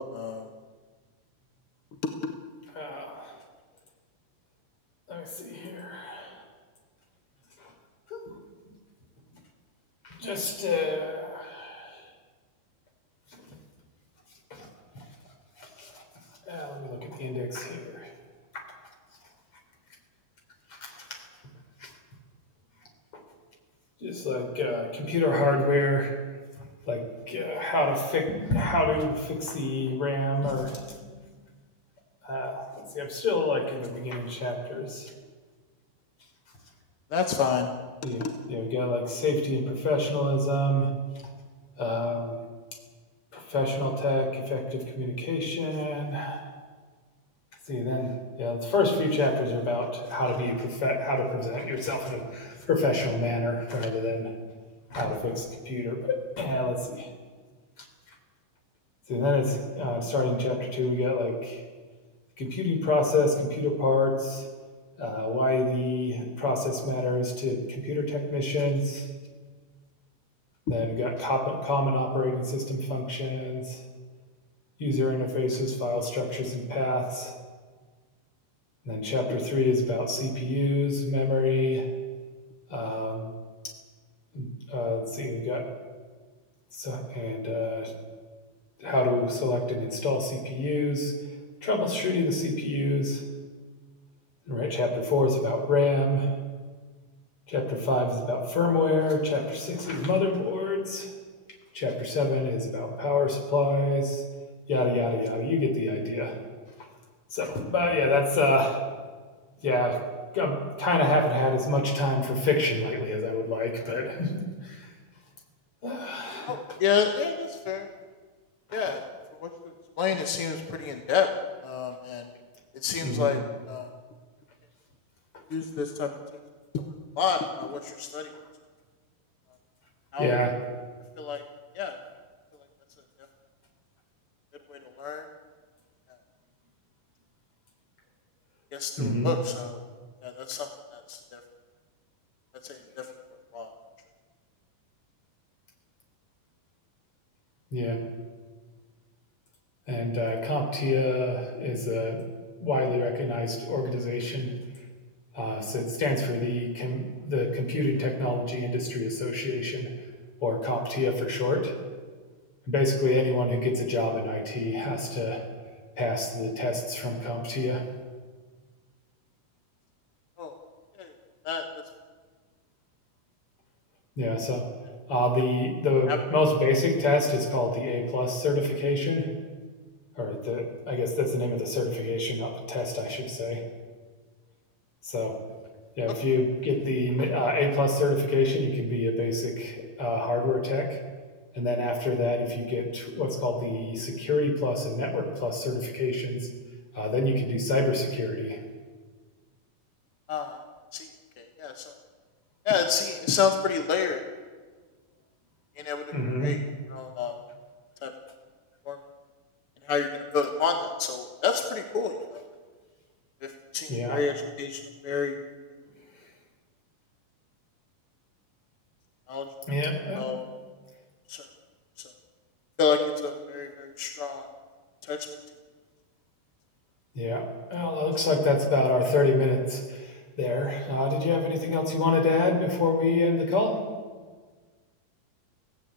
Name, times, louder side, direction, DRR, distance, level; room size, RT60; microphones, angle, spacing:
voice 1, 0.1-0.5 37.1-37.7 38.2-38.3 116.5-117.9 118.7-119.1 119.4-119.5 120.0-121.3 121.6-122.3 122.8-123.4 123.7-123.9 125.5-126.1 126.7-126.9 127.2-128.3 130.1-130.3 131.2-131.4 131.8-132.0 134.7-135.3 138.7-139.8 140.2-141.4 142.6-143.1 143.5-143.7 170.4-170.5 171.0-171.1 171.5-171.6 176.1-176.2 200.3-200.6 200.9-201.1 201.4-201.9 202.7-204.2 205.8-206.0 206.3-206.6 206.9-207.4 208.0-208.1 208.9-209.0 209.9-212.4 213.4-215.4 219.3-219.5 220.2-220.4 221.3-221.5 222.8-224.5 225.0-225.3, left 6 dB, 55° left, 5 dB, 1.7 m, -29 dB
voice 2, 2.7-3.4 5.1-6.4 7.6-7.7 8.1-8.3 10.0-12.1 14.5-14.7 14.9-15.0 15.6-16.0 16.5-18.1 18.5-18.6 20.8-21.2 21.8-21.9 24.0-26.1 26.9-31.1 32.2-32.7 32.9-35.1 38.0-40.9 41.8-42.4 43.3-46.4 47.7-54.3 54.9-57.1 59.1-61.6 62.4-64.4 65.0-69.1 70.7-73.8 74.8-77.3 78.9-81.9 82.7-83.3 84.3-85.6 86.7-87.9 88.8-91.1 91.6-93.2 94.5-96.3 97.5-101.1 101.7-104.2 104.7-106.4 107.3-108.8 109.6-110.0 110.3-114.9 115.8-116.6 118.7-118.8 123.0-123.4 130.2-130.5 139.0-139.3 147.7-148.0 149.9-152.2 152.6-154.5 155.3-159.9 160.4-161.7 162.7-165.4 166.0-167.8 174.2-174.6 175.1-179.3 180.2-183.6 185.0-185.4 186.0-191.0 191.5-196.5 196.9-198.6 206.1-206.6 213.9-214.2 219.7-220.2 227.1-233.8, left 2 dB, 40° left, 4 dB, 4.5 m, -27 dB
23.5 x 17.0 x 8.8 m, 1.4 s
omnidirectional pair, 4.1 m